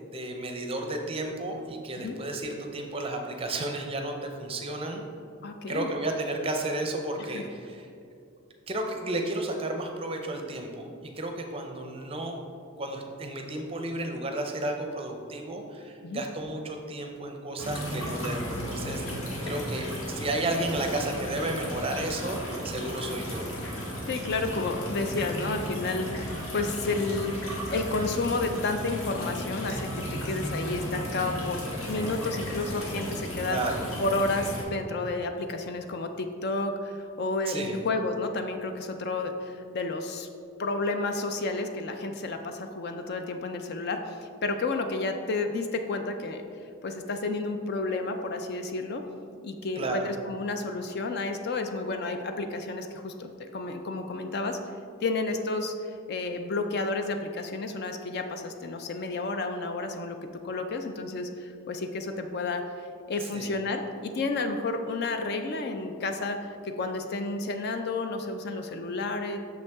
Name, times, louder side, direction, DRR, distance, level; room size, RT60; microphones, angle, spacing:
voice 1, 0.1-5.0 5.7-8.1 8.7-12.4 12.8-19.1 19.4-23.5 33.5-33.8 37.5-37.8 49.8-50.1 63.2-63.5, right 2 dB, 25° right, 3 dB, 0.5 m, -33 dB
voice 2, 5.4-5.9 7.3-7.4 16.0-16.2 24.1-27.3 27.7-33.6 34.0-40.3 40.6-46.4 46.8-49.0 49.4-54.6 55.0-55.7 56.1-60.2 60.4-62.6 63.1-66.4 66.6-69.4, left 3 dB, 50° left, 6 dB, 0.4 m, -31 dB
sound 1, 17.6-34.6, equal, 70° left, 1.5 m, -34 dB
6.3 x 5.5 x 3.5 m, 2.4 s
head